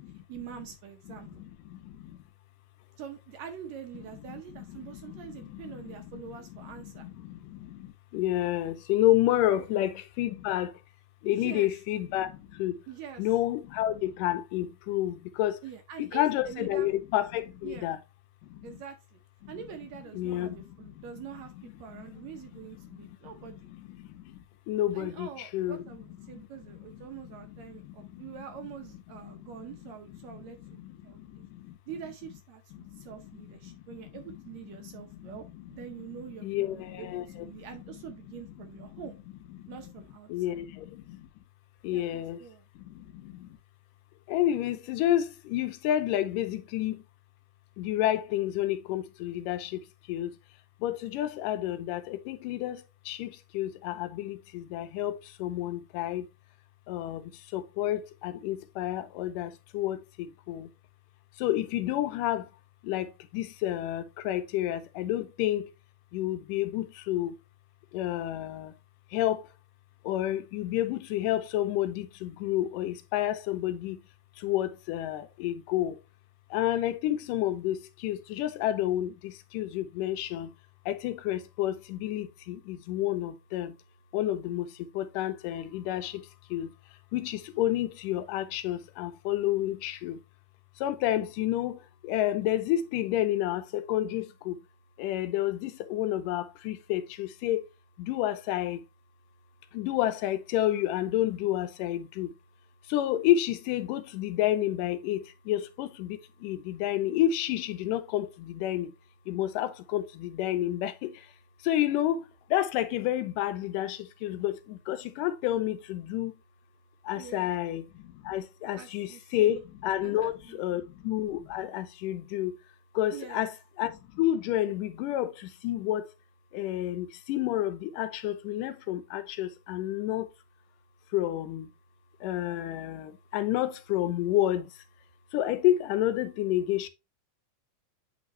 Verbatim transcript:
imams, for example. So I don't dare leaders, they are leaders, but sometimes they depend on their followers for answer. Yes, you know, more of like feedback. They need a Yes, feedback to yes, know how they can improve because yeah. And you can't if a just say that leader, you're a perfect yeah, leader. exactly. And if a leader does not Yeah, have a full, does not have people around, who is he going to be? Nobody. And nobody oh, what true. I would say, because it- it's almost our time up, we are almost uh, gone. So I'll, so I'll let you put out this. Leadership starts with self leadership. When you're able to lead yourself well, then you know you're going to be able to Yes, lead, and also begin from your home, not from outside. yes, Yeah, please yes. go on. Anyways, so just you've said like basically the right things when it comes to leadership skills. But to just add on that, I think leadership skills are abilities that help someone guide, um, support, and inspire others towards a goal. So if you don't have like these uh, criteria, I don't think you will be able to uh, help, or you'll be able to help somebody to grow or inspire somebody towards uh, a goal. And I think some of the skills, to just add on the skills you've mentioned, I think responsibility is one of them, one of the most important uh, leadership skills, which is owning to your actions and following through. Sometimes, you know, um, there's this thing then in our secondary school. Uh, there was this one of our prefects. You say, "Do as I do as I tell you and don't do as I do." So if she say go to the dining by eight, you're supposed to be to eh, the dining. If she she did not come to the dining, you must have to come to the dining by so you know that's like a very bad leadership skills, but because you can't tell me to do as Yes, I as as as you you say say, and not exactly. uh, do a- as you do. Because as Yes, as children, we grow up to see what um see more of the actions. We learn from actions and not from uh and not from words. So I think another thing again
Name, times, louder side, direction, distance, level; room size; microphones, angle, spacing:
voice 1, 0.3-1.4 3.0-7.1 9.5-9.6 11.3-11.7 12.9-13.3 15.6-16.9 17.6-17.9 18.6-19.2 19.5-23.7 24.9-31.5 31.9-39.2 39.7-40.3 41.9-42.6 117.1-117.5 118.7-119.6 120.0-120.8 123.1-123.5, right 8 dB, 70° right, 1.8 m, -45 dB
voice 2, 1.2-2.2 4.3-6.2 6.6-10.7 11.2-12.8 13.2-15.6 16.0-18.0 18.4-18.8 19.4-19.5 20.1-21.0 21.6-22.3 22.8-25.8 26.2-28.4 29.2-31.8 32.7-34.1 34.7-37.7 38.6-39.0 39.5-39.9 40.3-41.3 41.8-42.4 42.8-43.6 44.3-47.0 47.8-49.8 50.1-50.4 50.8-56.3 56.9-60.7 61.4-62.5 62.8-65.7 66.1-67.4 67.9-68.7 69.1-69.5 70.0-74.0 74.4-76.0 76.5-80.5 80.9-83.8 84.1-86.7 87.1-90.2 90.8-94.6 95.0-97.7 98.0-98.8 99.7-102.3 102.9-108.9 109.3-111.3 111.6-116.4 117.0-122.6 122.9-123.5 123.8-126.1 126.5-130.3 131.1-131.7 132.2-134.8 135.3-136.9, left 13 dB, 85° left, 2.3 m, -30 dB
8.7 x 3.6 x 3.0 m
omnidirectional pair, 3.7 m